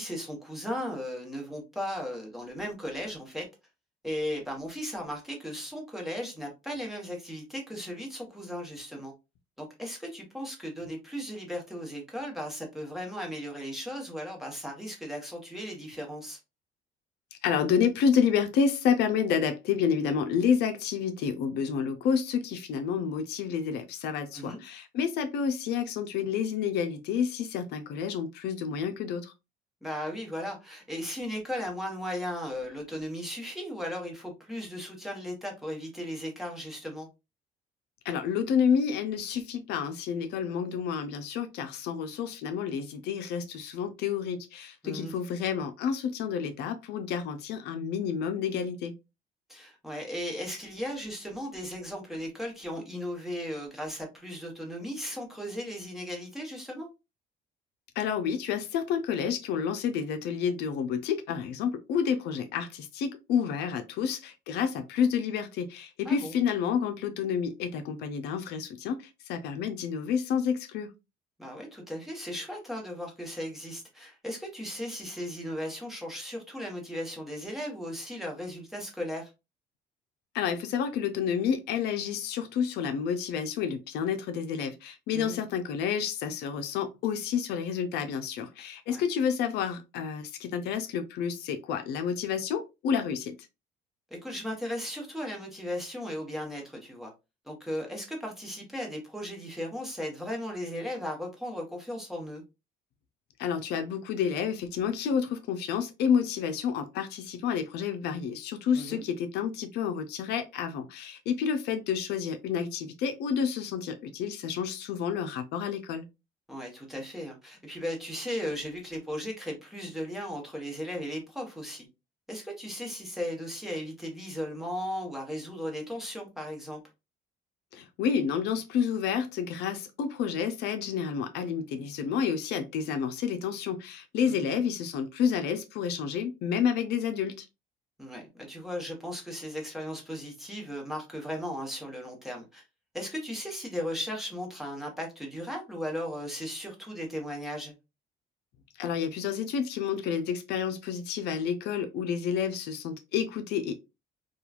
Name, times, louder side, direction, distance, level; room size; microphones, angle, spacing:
voice 1, 0.0-3.4 4.0-9.1 9.6-16.4 24.3-24.6 29.8-37.1 44.8-45.1 49.5-56.9 66.0-66.3 71.4-79.3 85.1-85.4 88.9-89.0 94.1-97.1 97.5-102.4 108.7-109.0 116.5-121.9 122.3-126.8 134.3-134.5 138.0-142.6 142.9-147.7, equal, ahead, 1.1 m, -36 dB
voice 2, 17.3-29.3 38.0-48.9 58.0-70.9 80.3-93.4 103.4-116.1 127.7-137.4 148.8-153.7, left 7 dB, 80° left, 0.5 m, -29 dB
2.9 x 2.3 x 2.3 m
cardioid pair, 110°, 17 cm